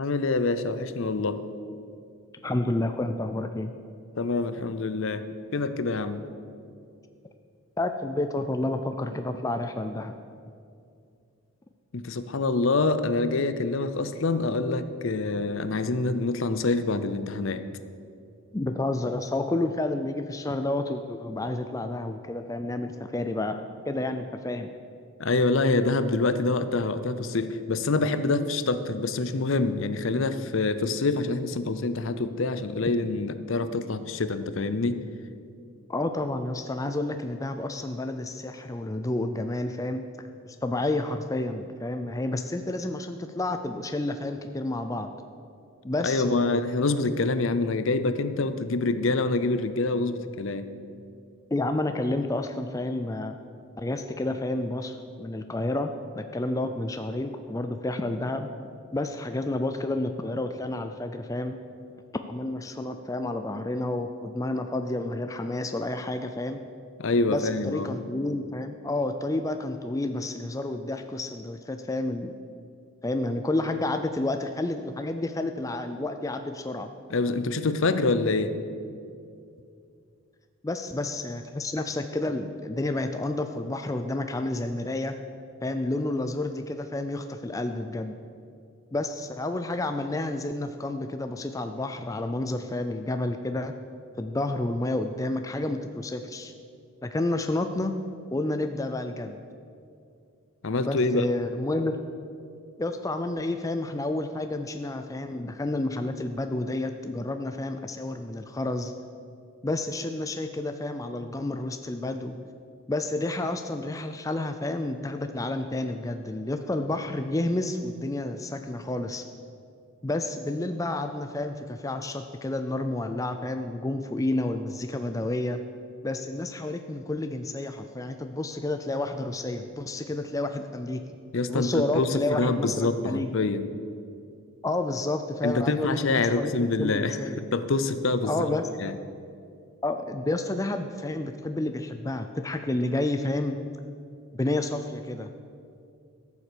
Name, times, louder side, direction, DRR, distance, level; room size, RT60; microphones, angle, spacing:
voice 1, 0.0-1.4 4.2-5.2 5.5-6.2 11.9-17.6 25.2-35.0 46.0-50.7 67.0-67.9 77.1-78.6 100.6-101.3 131.3-133.7 135.4-137.2 137.5-138.9, left 3 dB, 60° left, 12 dB, 0.6 m, -26 dB
voice 2, 2.4-3.7 7.8-10.1 18.5-24.7 35.9-45.1 45.8-46.6 51.5-53.4 53.8-58.5 58.9-61.6 62.3-66.6 67.3-72.4 73.0-76.9 80.6-85.2 85.6-88.2 88.9-93.7 94.2-96.5 97.0-98.0 98.3-99.4 100.9-102.0 102.8-108.9 109.6-112.4 112.9-119.2 120.0-125.6 126.0-131.0 131.5-133.3 134.6-137.4 138.2-138.6 139.8-143.6 144.3-145.3, left 2 dB, 15° left, 7 dB, 0.4 m, -30 dB
13.5 x 7.2 x 6.8 m, 2.4 s
head